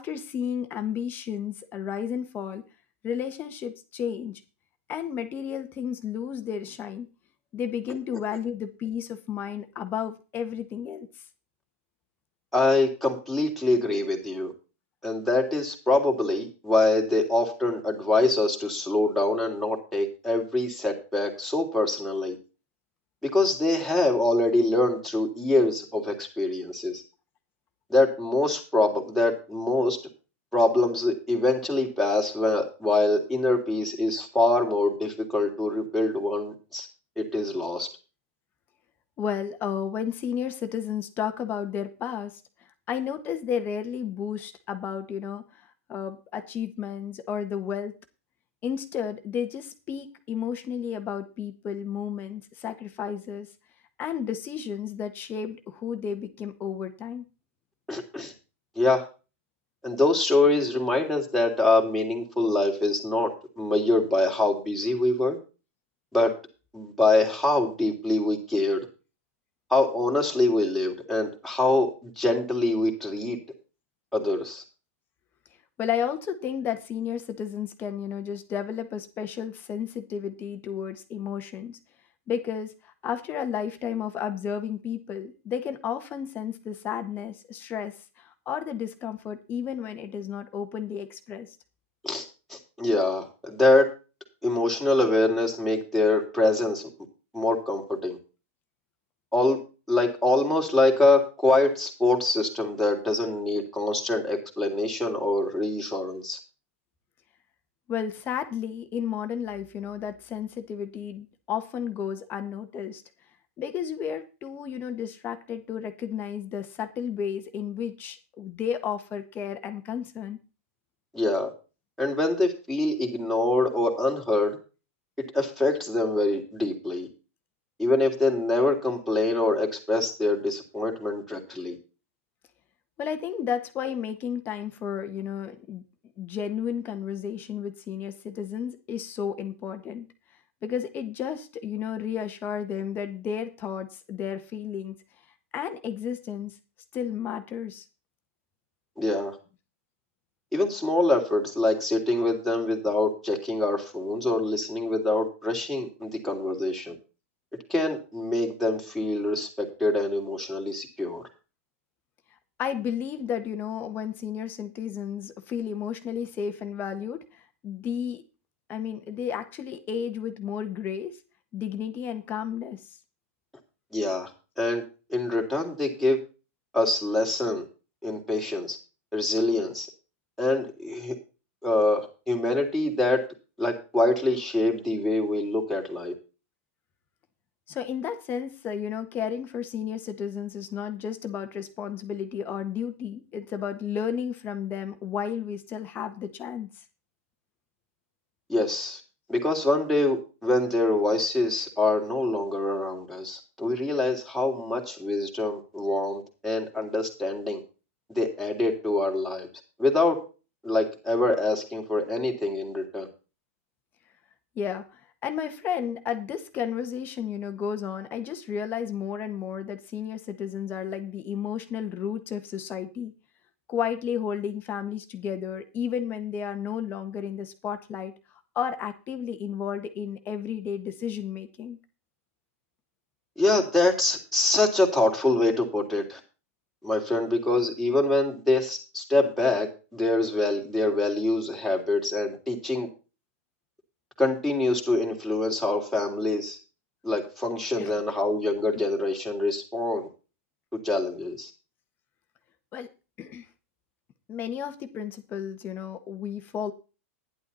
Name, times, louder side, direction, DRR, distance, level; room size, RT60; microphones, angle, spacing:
voice 1, 0.0-2.6 3.0-4.4 4.9-7.1 7.5-11.2 39.2-42.3 42.9-47.9 48.6-53.5 54.0-57.2 75.8-81.8 82.3-91.6 107.9-113.0 113.6-120.4 133.0-135.8 136.2-140.1 140.6-145.0 145.5-146.6 146.9-147.8 162.6-168.2 168.7-171.2 171.5-173.0 187.7-196.7 214.5-223.1 223.7-228.1 228.5-231.8 247.8-247.9 252.7-252.9 253.2-253.5 254.3-256.7, left 8 dB, 25° left, 8 dB, 1.5 m, -32 dB
voice 2, 12.5-14.5 15.0-22.4 23.2-27.0 27.9-30.0 30.5-36.9 37.2-37.9 57.9-58.3 58.8-59.0 59.8-65.4 66.1-66.3 66.7-68.8 69.7-73.4 74.1-74.6 92.0-93.9 94.4-96.8 97.3-98.2 99.3-99.6 99.9-106.4 121.1-121.5 122.0-124.6 125.3-127.1 127.8-131.8 149.0-149.4 150.5-156.9 157.7-161.2 173.9-174.3 174.6-174.8 175.1-176.2 176.7-177.6 178.0-178.8 179.1-179.9 180.4-181.1 181.6-183.3 183.6-186.1 198.5-199.0 199.3-207.6 208.1-209.5 209.8-210.2 210.6-213.1 233.4-236.2 236.8-242.9 244.2-246.6 247.0-250.1 250.8-251.5, left 2 dB, ahead, -1 dB, 3.2 m, -25 dB
12.5 x 11.0 x 4.2 m, 0.32 s
supercardioid pair, 145°, 8 cm